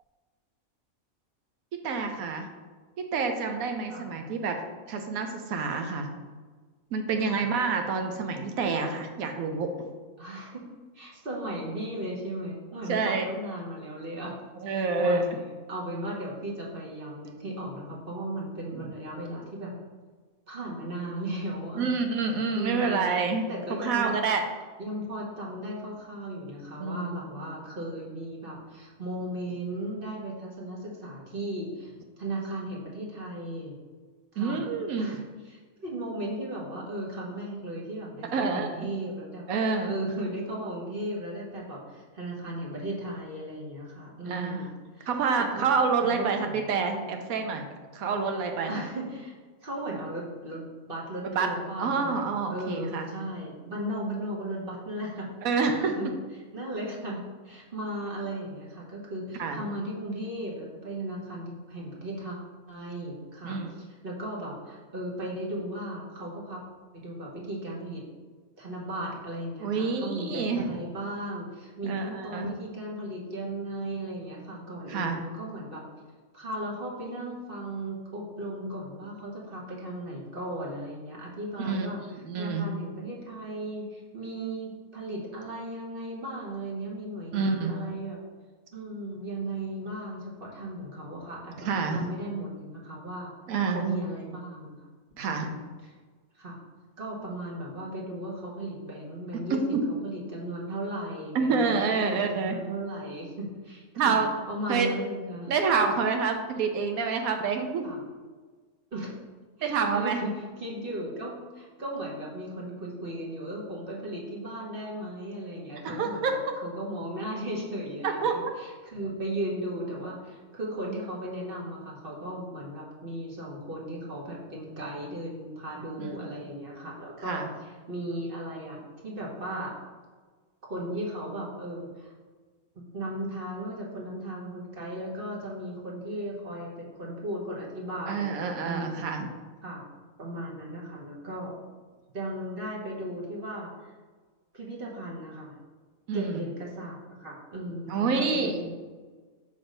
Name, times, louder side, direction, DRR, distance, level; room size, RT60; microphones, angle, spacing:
voice 1, 1.7-2.5 3.0-4.6 4.9-6.1 6.9-9.7 12.9-13.3 14.6-15.3 18.7-18.8 21.8-23.4 23.8-24.4 26.8-27.2 34.4-35.1 38.3-38.7 39.5-39.9 44.3-44.6 45.1-47.6 47.9-48.9 51.2-51.5 51.8-53.0 55.4-55.9 59.4-59.6 63.4-63.7 69.6-70.7 71.8-72.5 74.9-75.2 81.6-82.7 87.3-87.7 91.6-92.1 93.5-93.9 95.2-95.5 99.5-99.8 101.3-102.6 104.0-104.3 104.7-104.9 105.5-107.8 109.6-110.2 115.8-116.3 118.0-118.4 126.0-126.3 127.2-127.5 138.1-139.3 146.1-146.4 147.9-148.6, right 5 dB, 80° right, 4 dB, 1.1 m, -28 dB
voice 2, 3.9-4.2 7.2-7.4 10.2-10.7 10.9-14.4 14.6-19.7 20.5-22.0 22.5-23.1 23.5-24.2 24.8-31.9 32.2-33.7 34.3-34.6 34.9-39.5 39.9-44.7 45.0-45.1 45.5-45.7 46.0-46.6 48.1-48.3 48.7-49.3 49.6-52.2 52.5-55.3 55.8-56.1 56.5-57.2 57.4-62.4 62.7-66.6 66.9-68.0 68.6-75.8 76.3-82.0 82.3-88.2 88.7-93.3 93.7-94.7 95.2-95.9 96.3-96.6 97.0-99.6 100.0-104.2 104.5-105.5 107.8-108.0 108.9-109.1 109.6-129.7 130.6-132.1 132.7-139.0 139.6-139.8 140.2-141.6 142.1-143.9 144.5-145.5 146.1-148.7, right 1 dB, 40° right, -3 dB, 1.3 m, -36 dB
6.0 x 3.2 x 5.0 m, 1.4 s
omnidirectional pair, 1.5 m